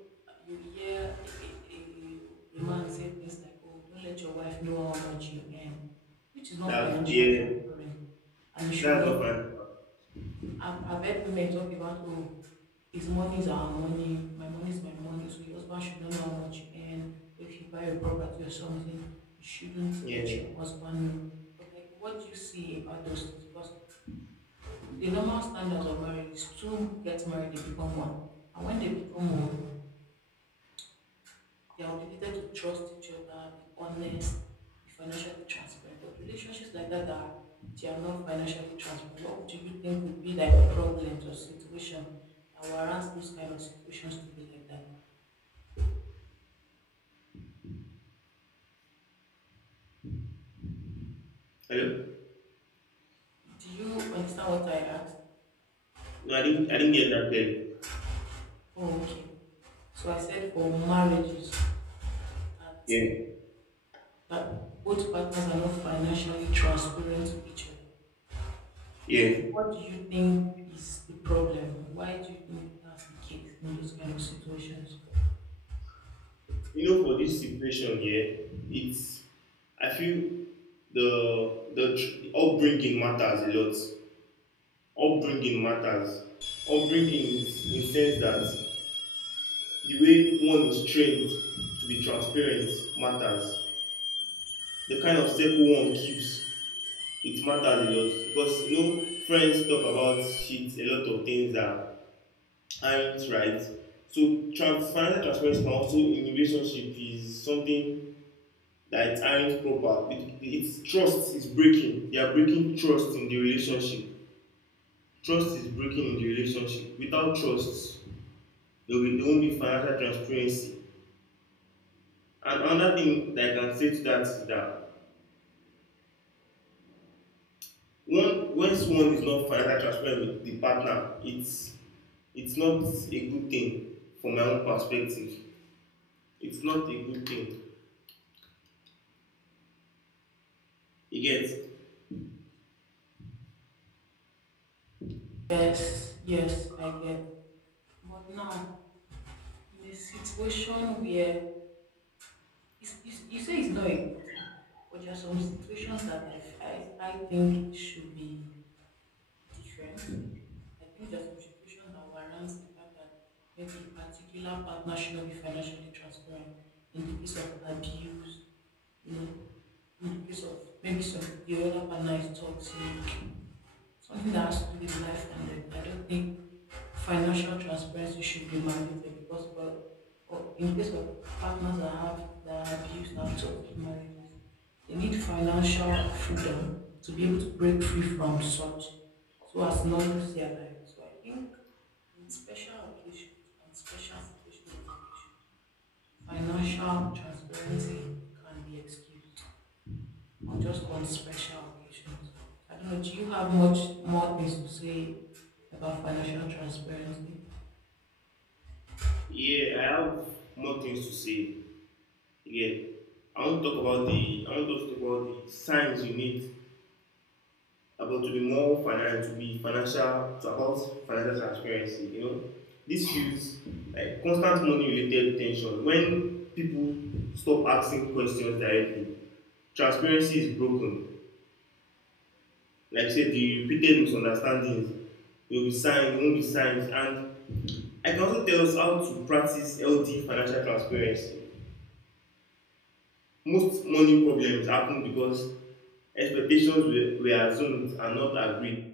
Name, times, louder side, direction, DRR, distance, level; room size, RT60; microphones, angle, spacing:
voice 1, 0.4-5.8 6.4-7.9 8.5-9.2 10.6-12.3 12.9-17.1 17.4-19.1 19.4-21.2 21.6-23.7 24.6-28.1 28.5-29.7 31.8-33.5 33.8-34.3 34.8-37.3 37.8-42.0 42.5-44.8 45.8-45.9 53.4-55.0 55.9-56.2 57.8-58.4 58.8-59.3 59.9-62.7 64.3-64.4 64.8-67.7 68.3-69.1 69.5-70.4 70.7-71.0 71.2-75.3 76.5-76.6 145.5-147.2 148.0-148.6 149.1-151.4 152.2-152.3 152.8-154.4 154.9-158.5 159.5-160.1 160.9-161.2 161.6-163.0 163.6-164.1 164.3-166.5 166.9-168.4 169.0-169.3 170.0-170.5 170.8-173.2 173.7-173.8 174.1-176.2 176.7-179.7 180.3-182.1 182.4-184.3 184.9-186.7 187.0-188.9 189.5-191.4 192.1-193.2 193.6-195.2 196.3-198.1 198.4-199.5 200.5-205.1 205.7-207.6 209.0-209.2, equal, 80° right, 0 dB, 0.7 m, -33 dB
voice 2, 6.7-7.4 8.8-9.3 10.8-10.9 20.0-20.3 34.1-34.2 50.0-50.2 50.6-50.9 51.7-51.9 56.2-57.5 62.9-63.1 69.1-69.4 76.7-78.3 78.6-79.2 79.8-80.3 80.9-83.9 85.0-86.2 86.7-88.6 89.8-91.2 91.8-93.5 94.9-96.4 97.2-98.9 99.3-101.8 102.8-103.6 104.1-107.9 108.9-114.0 115.2-118.1 118.9-120.7 122.4-124.7 128.1-131.7 132.3-133.7 134.2-135.4 136.4-137.5 141.1-141.5 142.1-142.2 145.0-145.1 154.4-154.5 160.1-160.2 185.9-186.0 200.4-200.8 209.3-210.1 210.6-211.5 212.5-212.7 213.3-216.3 218.0-222.4 222.9-226.2 226.6-229.1 229.8-231.0 232.9-234.9 235.5-237.2 237.5-237.8 238.0-241.4 243.5-245.5 246.1-248.7, left 1 dB, 35° left, -1 dB, 0.6 m, -27 dB
sound 1, 86.4-100.4, left 5 dB, 85° left, 0.4 m, -36 dB
2.9 x 2.1 x 2.3 m, 0.86 s
head